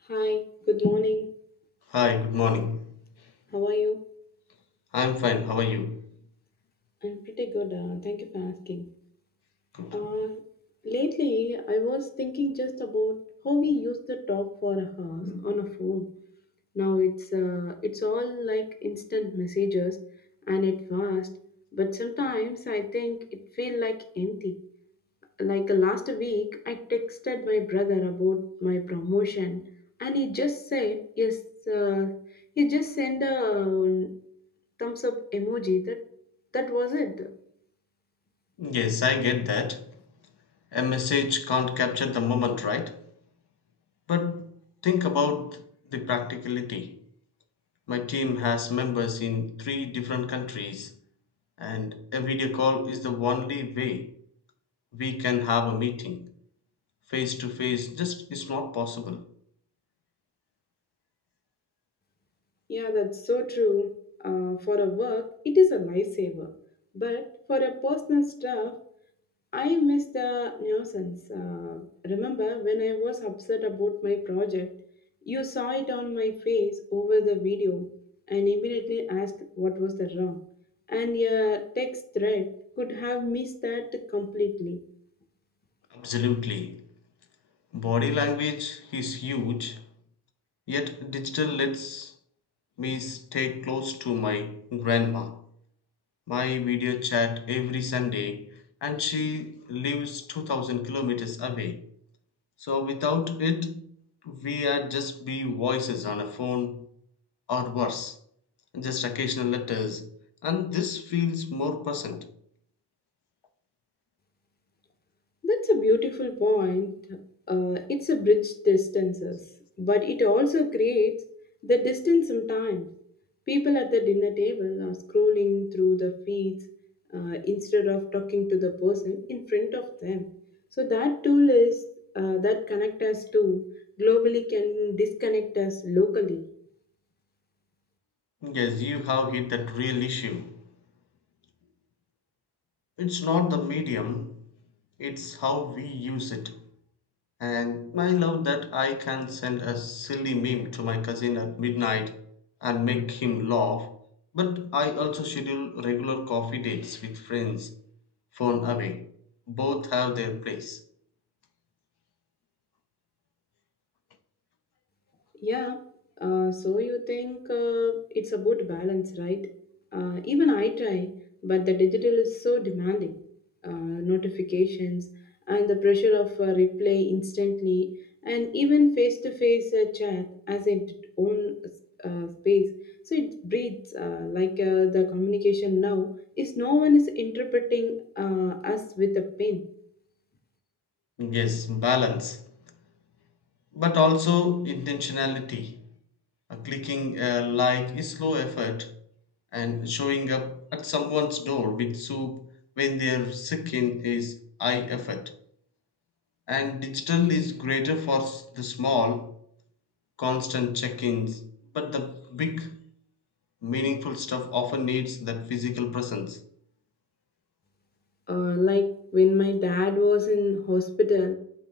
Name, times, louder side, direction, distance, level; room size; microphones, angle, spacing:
voice 1, 0.1-1.3 3.5-4.0 7.0-8.9 9.9-10.4 10.8-13.2 13.4-16.0 16.7-20.0 20.5-21.3 21.7-23.2 23.6-24.5 25.4-29.6 30.0-31.4 31.7-32.1 32.6-34.1 34.8-36.0 36.5-37.3 62.7-63.9 64.2-66.5 66.9-68.8 69.5-74.7 75.3-77.9 78.3-79.3 79.6-80.4 80.9-82.5 82.8-84.8 115.4-117.2 117.5-119.4 119.8-121.2 121.6-122.9 123.5-126.6 127.1-130.2 130.8-131.8 132.1-133.6 134.0-136.4 165.4-165.8 166.2-169.4 169.9-171.1 171.4-173.1 173.6-175.1 175.5-177.9 178.2-180.8 181.2-181.5 182.0-182.7 183.1-186.1 186.4-189.6 218.3-221.3, left 3 dB, 25° left, 0.8 m, -26 dB
voice 2, 1.9-2.9 4.9-6.0 9.7-10.0 38.6-39.8 40.7-43.0 44.1-44.5 44.8-45.6 45.9-47.0 47.9-50.9 51.6-54.1 54.9-56.3 57.1-59.3 85.9-86.8 87.7-89.8 90.7-92.1 92.8-95.4 96.3-101.8 102.6-103.9 104.2-106.9 107.5-108.2 108.7-110.1 110.4-112.3 138.4-140.6 143.0-144.3 145.0-146.6 147.4-152.2 152.6-153.9 154.3-157.7 158.3-159.1 159.5-160.8 191.2-192.4 193.7-195.8 196.5-198.9 199.5-202.5 202.8-205.3 206.5-209.3 210.2-211.4 211.7-212.8 213.6-216.4, left 6 dB, 80° left, 0.7 m, -28 dB
7.8 x 3.1 x 4.4 m
wide cardioid pair, 85°, 39 cm